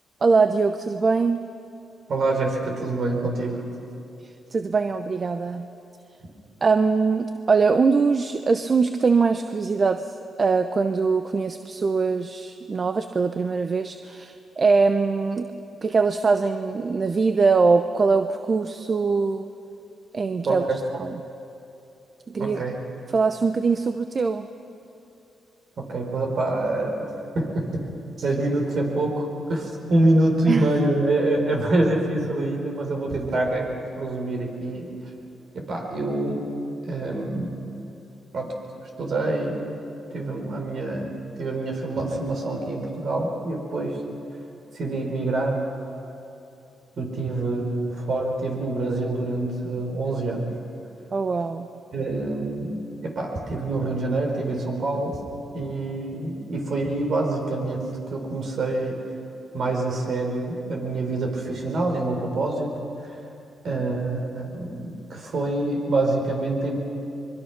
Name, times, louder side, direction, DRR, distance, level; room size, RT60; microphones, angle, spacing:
voice 1, 0.2-1.4 4.5-5.7 6.6-15.5 15.8-19.5 20.1-20.7 21.0-21.1 22.3-22.6 23.1-24.5 30.5-30.7 51.1-51.7, right 4 dB, 40° right, 9 dB, 0.8 m, -22 dB
voice 2, 2.1-3.6 20.4-20.8 22.4-22.8 25.9-27.1 27.3-27.6 28.2-33.7 34.0-34.9 35.5-36.4 36.8-37.6 38.3-38.5 39.0-39.5 40.1-41.1 41.4-44.0 44.7-45.6 47.0-50.5 51.9-55.2 55.5-59.0 59.5-62.7 63.0-63.1 63.6-66.8, right 2 dB, 60° right, 2 dB, 4.4 m, -26 dB
24.5 x 22.5 x 6.0 m, 2.8 s
cardioid pair, 75°, 0 cm